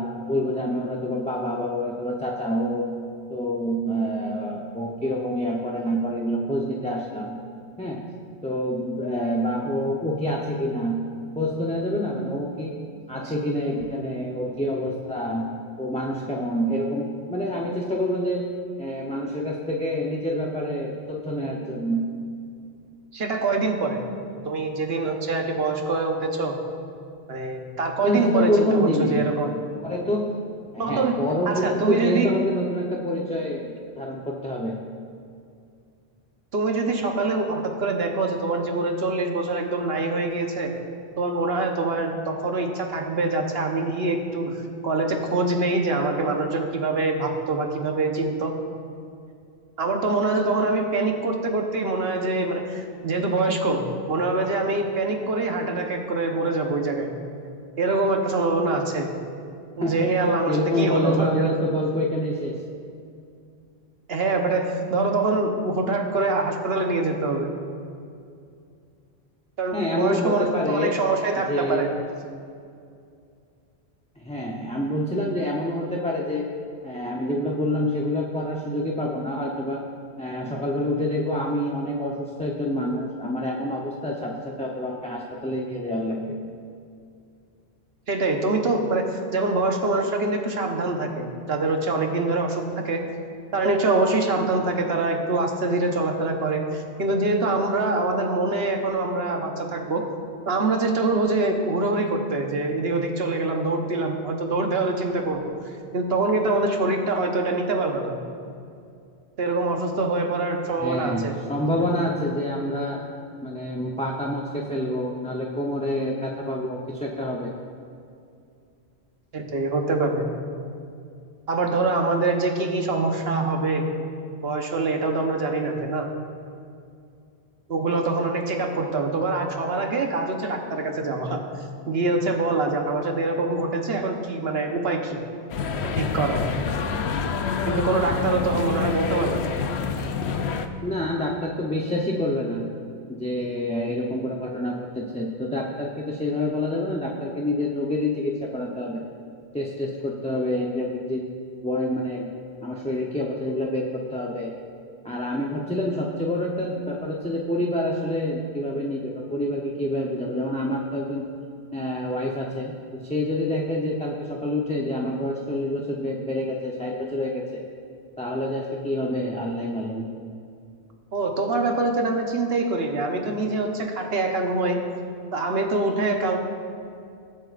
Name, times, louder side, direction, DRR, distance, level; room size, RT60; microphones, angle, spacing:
voice 1, 0.0-2.9 3.3-7.4 7.8-8.1 8.4-11.0 11.4-12.8 13.1-15.5 15.8-18.5 18.8-22.2 28.0-29.3 29.8-30.4 30.7-33.7 33.9-34.8 59.8-60.1 60.5-62.6 69.7-71.0 71.4-72.0 74.2-76.5 76.8-79.8 80.2-86.4 110.8-113.0 113.4-117.5 140.8-142.7 143.1-149.0 149.5-151.3 151.6-152.3 152.6-154.5 155.0-161.2 161.7-167.4 168.2-170.1, left 1 dB, 5° left, -2 dB, 0.7 m, -27 dB
voice 2, 23.1-24.0 24.4-26.6 27.3-29.5 30.8-31.2 31.5-32.3 36.5-40.7 41.2-48.5 49.8-57.1 57.8-59.1 59.8-61.5 64.1-67.5 69.6-71.9 88.1-93.0 93.5-100.0 100.5-105.4 105.9-108.2 109.4-111.4 119.3-120.3 121.5-123.9 124.4-126.1 127.7-131.4 131.9-135.2 135.9-136.5 137.7-139.5 171.1-174.9 175.3-176.4, right 3 dB, 70° right, 3 dB, 1.3 m, -24 dB
sound 1, 135.5-140.7, left 6 dB, 80° left, 0.9 m, -27 dB
22.5 x 7.9 x 2.5 m, 2.4 s
omnidirectional pair, 1.1 m